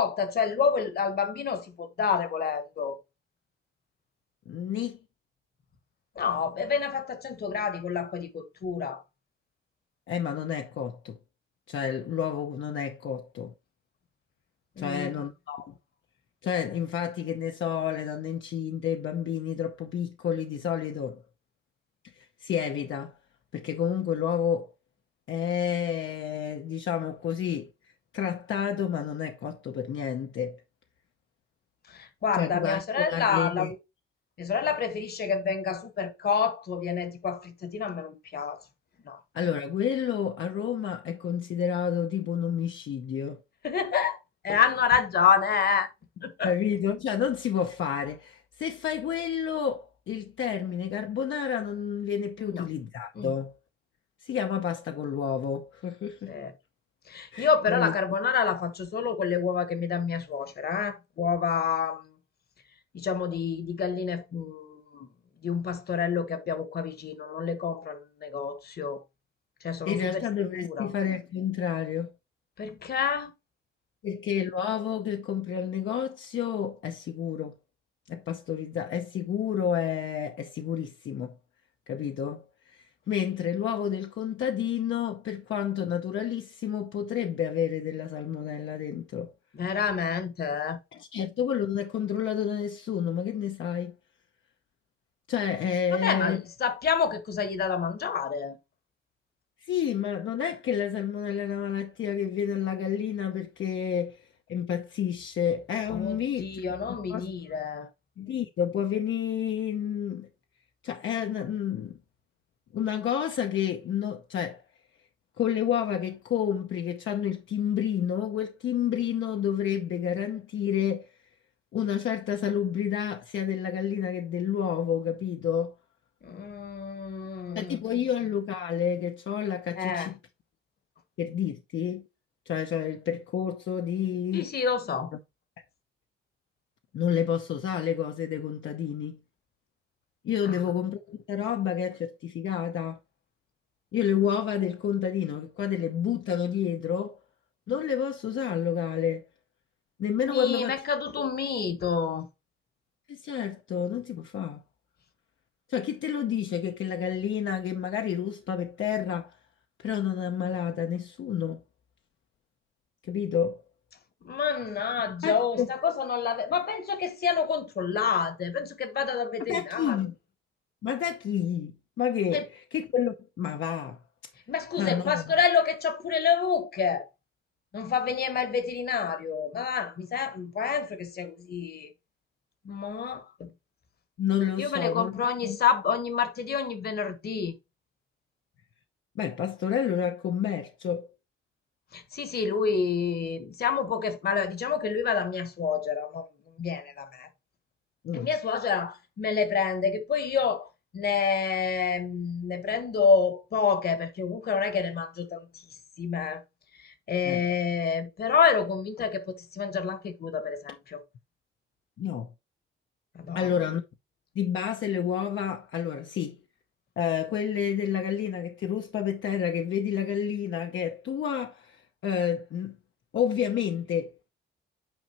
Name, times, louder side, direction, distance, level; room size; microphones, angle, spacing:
voice 1, 0.0-3.0 6.2-9.0 14.8-15.2 31.9-33.8 34.4-38.6 39.0-39.2 43.6-45.9 46.2-46.5 52.4-52.7 53.1-53.4 56.3-56.5 57.1-62.1 62.9-65.1 65.4-69.0 69.6-70.2 70.5-70.9 72.6-73.3 89.5-90.8 95.9-98.6 105.9-107.9 126.2-127.8 129.8-130.1 134.3-135.1 140.5-140.6 150.2-152.3 164.2-170.0 172.3-172.4 174.5-177.1 177.7-181.9 182.6-183.5 184.6-187.5 191.9-196.3 196.6-197.3 198.1-200.7 200.9-205.6 206.0-206.4 206.8-211.0 213.1-213.5, left 6 dB, 50° left, 1.3 m, -28 dB
voice 2, 4.5-5.0 10.1-11.2 11.7-13.5 14.8-15.7 16.4-21.2 22.2-23.2 23.5-24.7 25.3-27.7 28.1-30.6 32.4-33.7 39.3-43.4 46.4-53.5 54.2-56.4 57.3-57.9 69.9-72.1 74.0-77.5 78.1-81.3 81.9-89.3 90.9-94.0 95.3-96.4 99.6-104.2 104.5-106.6 107.1-107.3 108.2-110.3 110.8-112.0 112.7-114.6 115.4-121.1 121.7-125.7 127.6-130.2 131.2-132.1 132.5-134.5 136.9-139.2 140.2-143.0 143.9-147.2 147.7-149.2 150.0-150.8 153.1-154.6 155.7-159.4 159.8-161.6 163.0-163.6 165.2-165.7 169.5-170.2 170.8-174.0 174.8-175.3 184.2-185.6 189.2-191.1 198.0-198.3 207.2-207.4 212.0-212.3 213.3-213.8 214.4-216.4 217.0-222.8 223.1-224.1, left 9 dB, 70° left, 0.8 m, -30 dB
9.0 x 5.3 x 2.9 m
wide cardioid pair, 160°, 21 cm